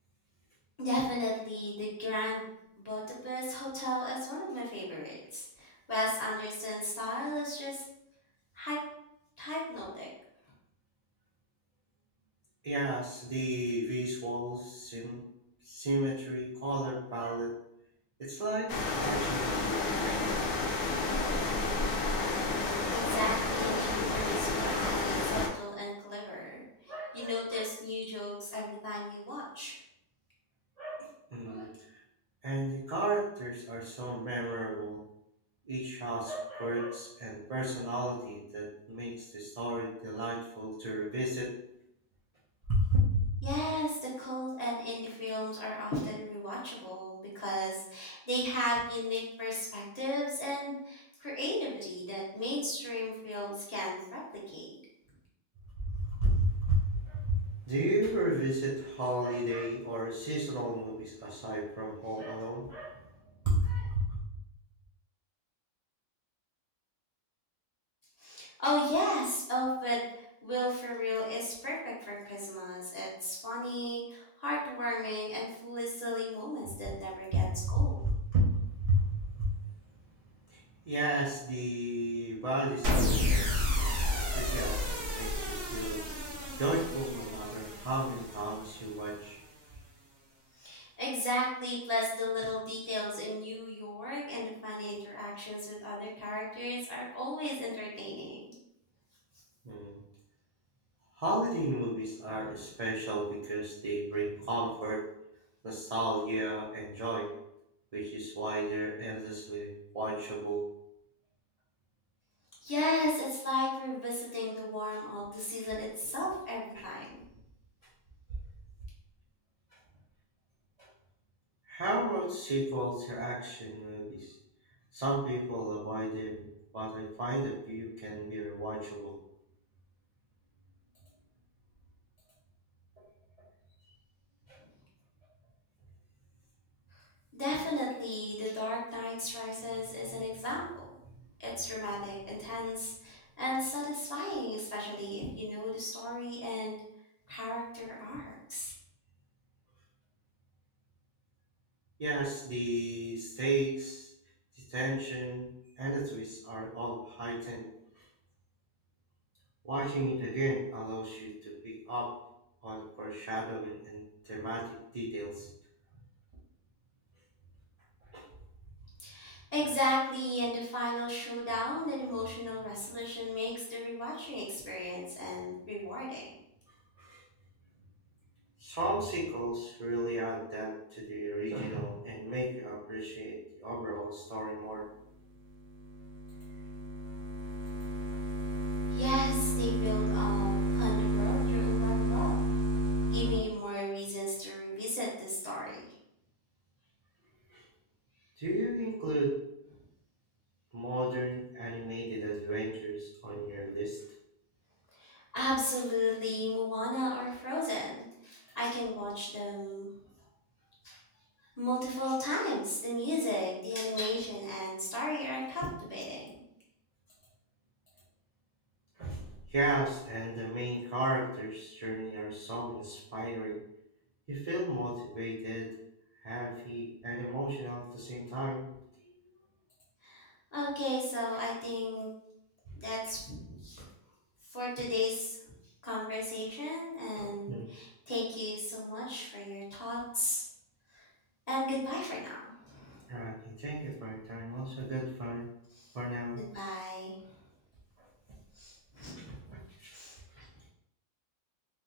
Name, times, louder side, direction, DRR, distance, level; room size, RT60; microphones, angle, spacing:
voice 1, 0.8-2.5 2.8-7.8 8.5-8.8 9.4-10.1 22.9-29.8 43.4-54.2 54.5-54.7 68.2-78.0 90.6-98.6 102.4-102.5 112.6-117.1 136.9-137.0 137.3-140.8 141.4-146.8 147.3-148.7 169.0-176.3 188.9-192.3 193.1-195.8 204.9-209.9 210.8-211.0 211.6-216.2 230.0-232.1 232.8-233.8 234.5-235.4 235.8-240.4 240.9-241.1 241.5-243.0 245.8-245.9 246.3-247.2 248.6-249.3 249.9-250.2, left 1 dB, 35° left, -6 dB, 0.9 m, -35 dB
voice 2, 12.6-15.2 15.6-17.5 18.2-20.6 23.0-23.7 26.9-27.7 30.8-32.0 32.4-35.0 35.6-41.5 42.7-43.5 55.8-64.2 76.7-76.8 77.3-79.6 80.5-86.1 86.6-89.4 99.6-100.0 101.1-105.1 105.6-107.3 107.9-110.7 115.6-115.7 116.7-116.8 119.7-119.8 120.8-120.9 121.7-124.4 124.9-126.5 126.7-129.1 134.5-134.6 152.0-154.1 154.5-155.5 155.8-157.7 158.0-158.1 159.6-162.1 162.6-165.5 168.1-168.2 177.0-177.2 178.6-184.9 197.5-197.6 198.4-199.4 200.7-204.1 208.5-208.6 219.0-223.6 224.3-225.7 226.2-228.6 237.5-237.7 243.1-245.5 245.9-246.4 248.0-248.1 249.0-250.0 250.3-250.5, right 1 dB, 50° right, -6 dB, 0.4 m, -34 dB
sound 1, 18.7-25.5, left 3 dB, 80° left, 1.0 m, -31 dB
sound 2, 82.8-89.2, left 1 dB, 85° right, 1.4 m, -31 dB
sound 3, 185.7-193.4, right 1 dB, 65° right, 0.8 m, -31 dB
3.4 x 2.3 x 2.6 m, 0.78 s
omnidirectional pair, 1.4 m